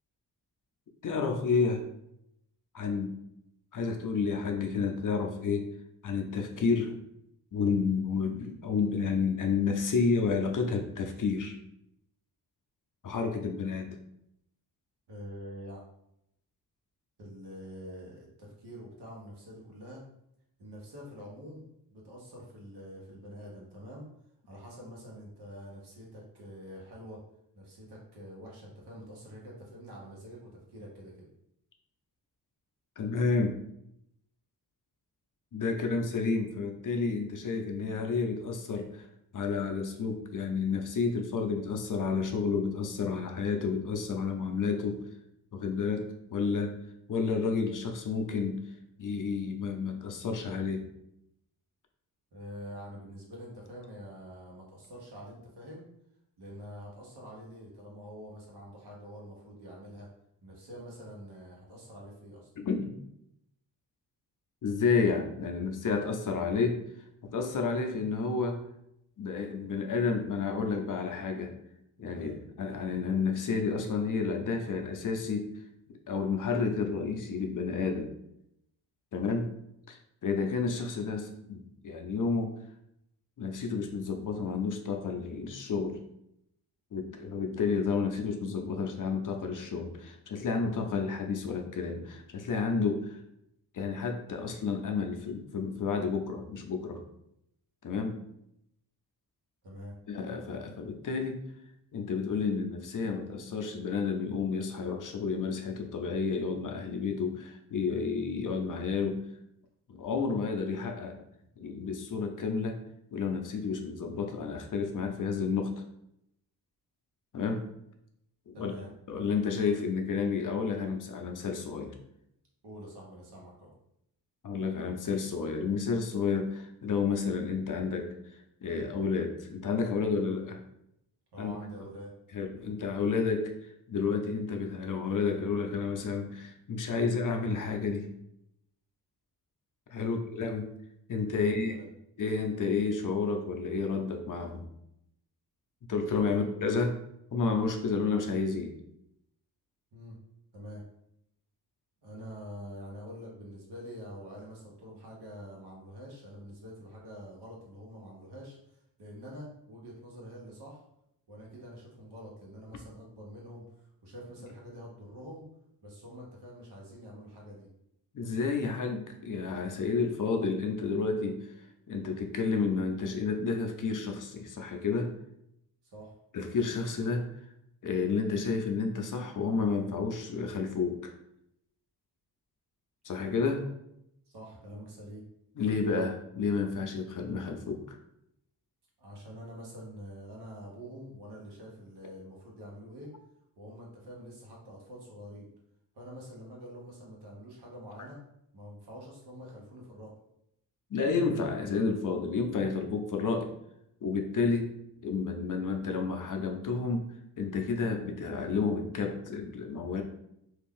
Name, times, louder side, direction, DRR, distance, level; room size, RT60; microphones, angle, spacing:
voice 1, 1.0-1.8 2.7-3.2 3.7-5.7 6.0-7.0 7.5-11.6 13.0-14.0 33.0-33.6 35.5-39.1 39.3-45.1 45.5-46.8 47.1-48.6 49.0-50.9 62.6-63.0 64.6-66.8 67.3-68.6 69.2-71.6 72.0-75.5 76.1-78.1 79.1-79.5 79.9-82.5 83.4-86.0 86.9-93.2 93.7-97.0 97.8-98.2 100.1-101.4 101.9-109.2 109.9-111.2 111.6-112.8 113.1-115.8 117.3-117.7 118.5-118.7 119.1-121.9 124.4-128.1 128.6-130.6 131.4-131.5 132.3-133.5 133.9-138.1 139.9-140.7 141.1-141.8 142.2-144.6 145.9-147.0 147.3-148.7 168.1-171.5 171.9-175.1 176.3-177.3 177.8-181.1 183.0-183.7 185.6-188.0 200.9-203.6 204.0-204.7 205.0-207.1 207.4-210.0, left 5 dB, 50° left, 4 dB, 0.5 m, -30 dB
voice 2, 15.1-15.8 17.2-20.0 20.6-21.6 21.9-24.1 24.5-27.2 27.5-31.3 52.3-55.9 56.4-60.1 60.4-62.5 72.1-72.4 99.6-99.9 118.5-118.9 122.6-123.7 131.3-132.1 140.0-140.2 141.4-141.9 146.2-146.4 149.9-150.2 150.5-150.8 152.0-160.8 161.3-165.4 165.8-167.7 175.8-176.2 184.3-185.2 189.0-193.1 193.6-195.5 195.9-198.2 198.5-200.1, equal, 70° right, -2 dB, 1.1 m, -46 dB
2.6 x 2.3 x 3.5 m, 0.78 s
cardioid pair, 65°, 42 cm